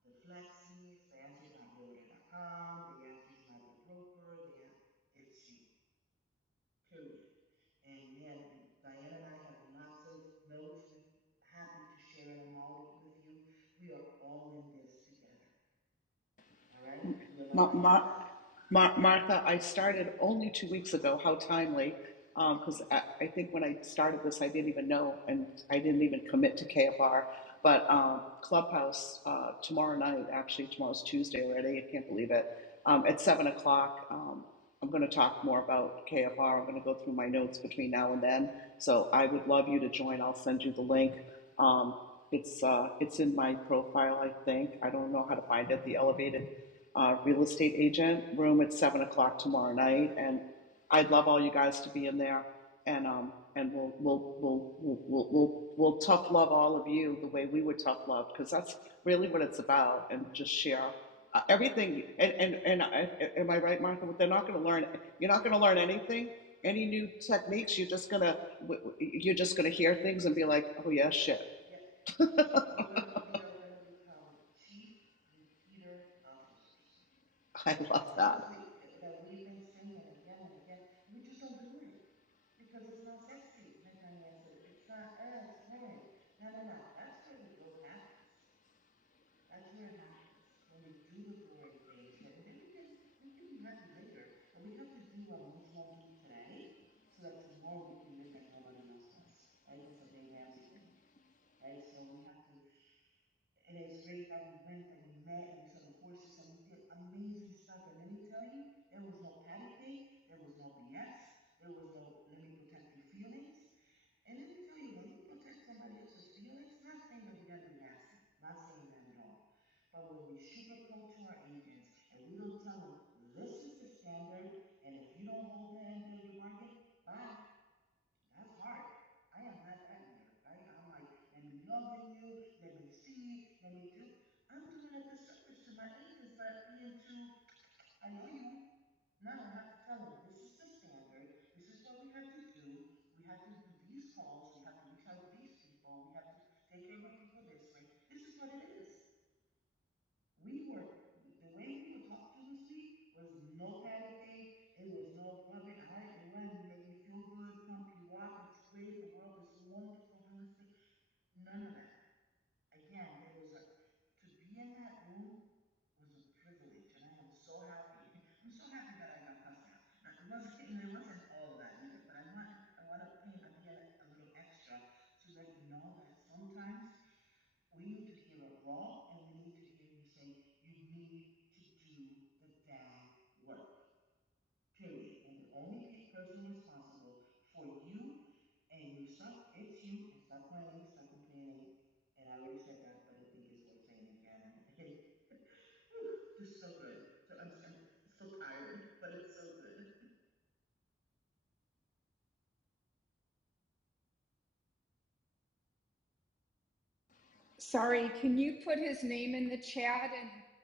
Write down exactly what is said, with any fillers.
the flexies. The answer is not realtor dot com. The answer is not the broker. The it's you. Period. And we had, Diane and I have lots of notes and happy to share in a model with you. We are all in this together. All right? Ma Ma Ma Martha, I started only two weeks ago. How timely. Because um, I, I think when I started this, I didn't even know, and I didn't even commit to K F R. But um, Clubhouse uh, tomorrow night, actually tomorrow's Tuesday already, I can't believe it, um, at seven o'clock, um, I'm going to talk more about K F R. I'm going to go through my notes between now and then. So I would love you to join. I'll send you the link. Um, it's uh, it's in my profile, I think. I don't know how to find it. The Elevated uh, Real Estate Agent room at seven o'clock tomorrow night. And I'd love all you guys to be in there, and um and we'll we'll we'll we'll we'll we'll, we'll tough love all of you the way we were tough loved, because that's really what it's about. And just share uh, everything. And and and I, am I right, Martha? They're not going to learn. You're not going to learn anything, any new techniques. You're just gonna you're just gonna hear things and be like, oh yeah, shit. Yeah. You're going to become chief repeater officers. I love that. It's not sexy, like Diane said. It's not us, right? No, no, no. That's where the growth happens. That's where it happens. When we do the glory phase, and then we can, we can be happy later. But we have to do our most lovely today, so that tomorrow we can live like nobody else does. Right? It's a big answer thing. Right? So we have to, and it's great that we went and we met and we saw the horses and we did amazing stuff. And let me tell you, there was no patty cake, there was no B S. There was no, let me protect your feelings. And let me tell you, when we protect somebody else's feelings, not saying that we got to be nasty, not saying that at all. But when we sugarcoat to our agents and we don't tell them, this is the standard, and if you don't hold the end of your bargain, bye. That's hard. I am not that either, right? I'm like, let me love in you, let me see, let me do. I'm doing a disservice to my agents by being too, I know you. No, I have to tell them, this is the standard, this is what we have to do, we have to do these calls, we have to reach out to these people, we have to take care of our people this way. This is what it is. We were, the way we were talked to this week was no panicking, it was no rubbing, I it wasn't make me feel good, pump you up, it's great, the world is wonderful, none of that. Again, there was a, to be in that room was a privilege, and I am so happy. I'm so happy that I got cussed out. It wasn't, it wasn't all that either, but I want, I want to paint again a little extra to let you know that sometimes we need to hear it raw, and we need to hear you say, you need to do the damn work. Period. And the only person responsible for you and your stuff, it's you. And stop whining, stop complaining. And I already said that, but I think it's worth saying again. It's so good. So I'm, I'm so tired, but it's so good. Sorry, can you put his name in the chat and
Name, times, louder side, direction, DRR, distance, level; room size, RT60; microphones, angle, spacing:
voice 1, 0.0-4.7 5.1-5.7 6.8-11.0 11.4-15.5 16.7-18.1 49.7-50.3 66.0-66.4 71.7-71.9 72.3-77.0 77.6-82.0 82.6-88.4 89.5-100.9 101.6-103.2 103.6-127.5 128.3-128.9 129.3-138.7 139.2-149.0 150.4-161.0 161.3-162.0 162.7-165.4 166.0-177.5 177.7-183.9 184.7-191.7 192.2-195.0 195.3-200.2, right 1 dB, 55° right, 1 dB, 6.7 m, -54 dB
voice 2, 17.5-18.0 18.7-21.9 22.3-27.2 27.6-28.2 28.5-32.4 32.8-34.4 34.8-37.5 37.8-38.5 38.8-41.2 41.6-41.9 42.3-46.5 46.9-50.4 50.9-52.4 52.8-55.5 55.8-58.6 59.0-60.9 61.3-64.9 65.2-66.3 66.6-71.4 72.2-72.6 77.5-78.4, left 2 dB, 45° left, 7 dB, 1.8 m, -30 dB
voice 3, 207.6-210.4, equal, ahead, 2 dB, 1.6 m, -35 dB
24.5 x 20.5 x 9.8 m, 1.2 s
head